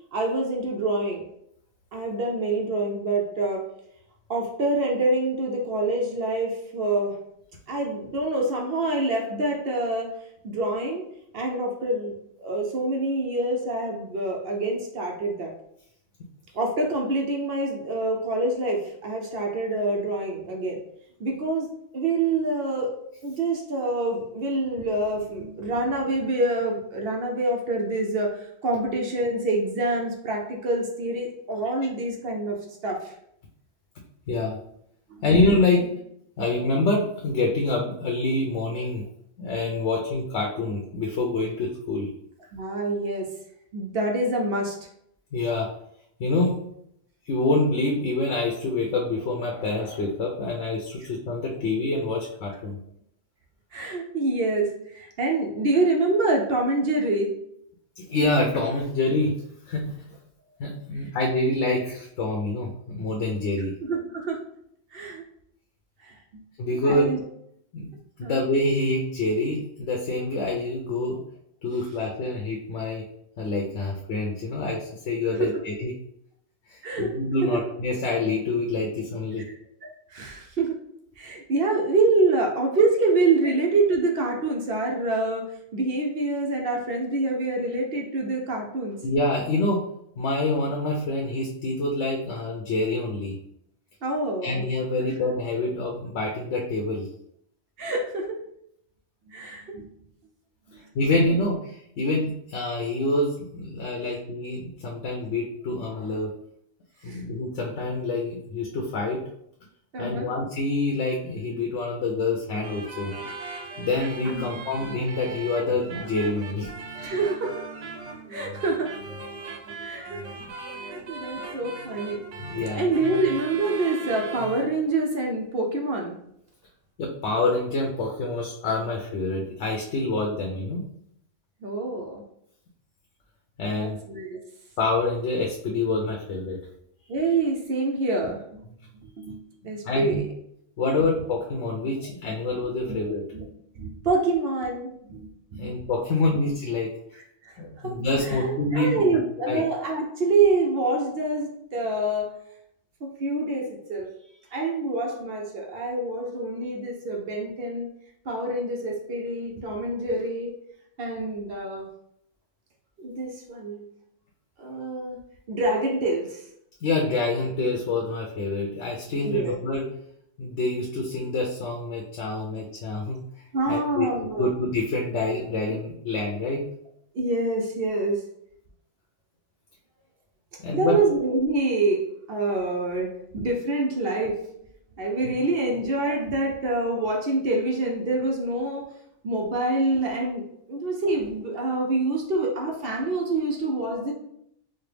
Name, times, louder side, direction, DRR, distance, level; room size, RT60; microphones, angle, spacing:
voice 1, 0.1-1.2 1.9-3.7 4.3-7.2 7.7-10.1 10.4-11.0 11.3-15.5 16.5-20.8 21.2-21.7 21.9-22.9 23.2-32.6 32.8-33.1 35.1-35.2 39.4-39.5 42.5-43.3 43.7-44.8 53.7-57.4 63.8-64.4 64.9-65.2 66.0-66.4 66.8-67.2 68.2-68.4 73.7-73.8 75.4-75.5 76.8-77.1 77.4-77.6 79.8-80.8 81.2-85.5 85.7-89.0 94.0-94.7 97.8-98.4 99.3-99.9 100.7-100.8 101.3-101.4 107.0-107.2 109.9-110.3 114.2-114.6 117.0-117.6 118.3-118.9 119.8-120.2 121.1-122.2 122.8-126.1 131.6-132.2 133.7-134.4 137.1-138.6 139.2-140.3 141.0-141.1 141.8-141.9 142.9-143.0 143.3-143.5 143.8-145.8 147.8-152.3 153.0-154.1 154.5-157.9 158.3-160.5 161.0-161.9 163.0-163.9 164.6-165.2 165.5-166.4 169.2-169.6 173.5-174.5 177.1-178.2 180.7-184.4 185.0-188.9 189.2-194.1, right 2 dB, 60° right, 1 dB, 0.8 m, -26 dB
voice 2, 34.3-34.6 35.2-35.9 36.4-39.0 39.4-42.1 45.3-45.7 46.2-46.6 47.3-52.8 58.0-59.4 59.7-60.2 60.6-63.7 66.6-67.1 67.7-67.9 68.2-71.2 71.6-73.0 73.4-75.9 76.7-79.4 89.0-89.8 90.2-93.3 94.4-97.1 100.9-106.3 107.0-109.2 110.0-113.1 113.8-116.7 122.4-122.8 127.0-130.9 133.6-134.0 134.8-136.6 139.8-140.2 140.8-143.2 145.6-146.9 147.6-149.0 149.4-149.6 166.8-169.9 170.4-173.2 173.7-174.1 174.4-176.6 180.6-181.0 185.2-185.3, left 2 dB, 75° left, -1 dB, 0.9 m, -26 dB
sound 1, 112.6-124.7, right 4 dB, 85° right, 1.0 m, -38 dB
4.3 x 2.1 x 3.3 m, 0.73 s
omnidirectional pair, 1.3 m